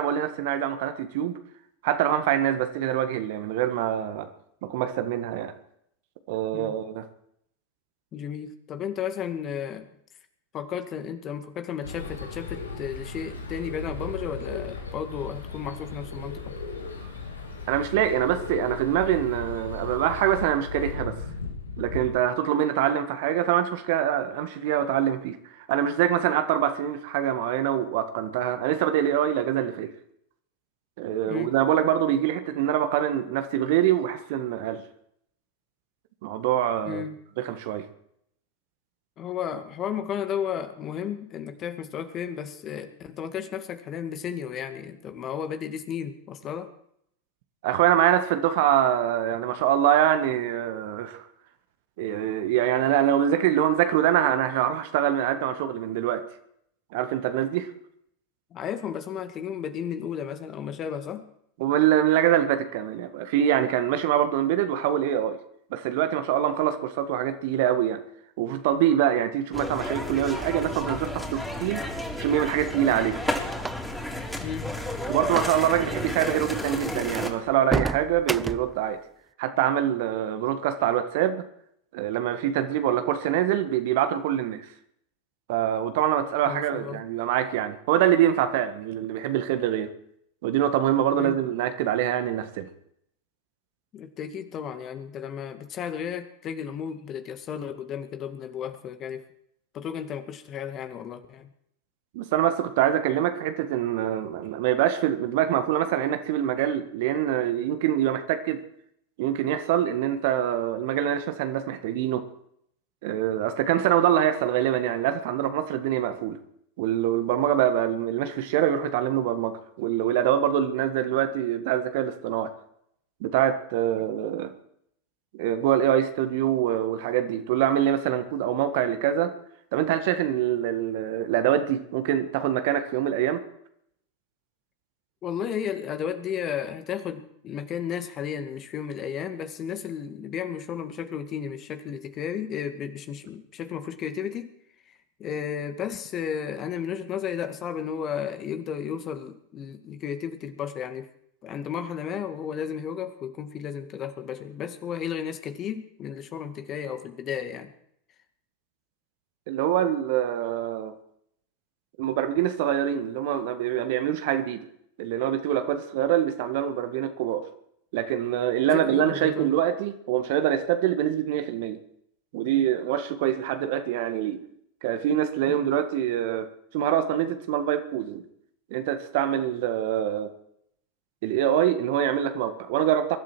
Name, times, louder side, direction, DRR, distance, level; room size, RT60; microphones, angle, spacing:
voice 1, 0.0-1.4 1.8-4.3 4.6-5.6 6.3-7.1 17.7-21.2 21.8-25.4 25.7-29.9 31.0-34.8 36.2-37.0 37.4-37.8 47.6-51.2 52.0-56.2 56.9-57.7 61.6-65.4 65.7-68.0 68.4-73.2 75.1-79.0 79.4-81.4 81.9-84.7 85.5-89.9 90.4-92.6 102.1-108.6 109.2-112.3 113.0-116.4 116.8-122.5 123.2-124.5 125.3-129.3 129.7-133.4 159.5-161.0 162.0-164.7 165.0-167.5 167.9-171.8 172.3-174.4 174.8-178.2 178.7-180.3 181.2-183.2, right 11 dB, 60° right, 9 dB, 1.7 m, -24 dB
voice 2, 8.1-9.9 10.5-16.6 31.3-31.5 36.8-37.2 39.2-46.7 58.5-61.3 74.4-74.8 86.5-87.0 91.1-91.4 93.9-99.2 99.7-101.5 124.0-124.1 135.2-144.5 145.2-151.1 151.4-157.7 168.7-169.5 175.5-175.7, left 8 dB, 40° left, 8 dB, 2.1 m, -33 dB
sound 1, 11.8-22.1, left 4 dB, 85° left, 2.4 m, -36 dB
sound 2, 69.5-77.3, left 1 dB, 5° left, 3.9 m, -32 dB
sound 3, 72.7-74.0 75.3-75.6 75.8-76.1 76.6-76.7 77.1-78.8, right 3 dB, 15° right, 0.6 m, -31 dB
23.0 x 12.0 x 4.6 m, 0.70 s
figure-of-eight pair, 85°, 0 cm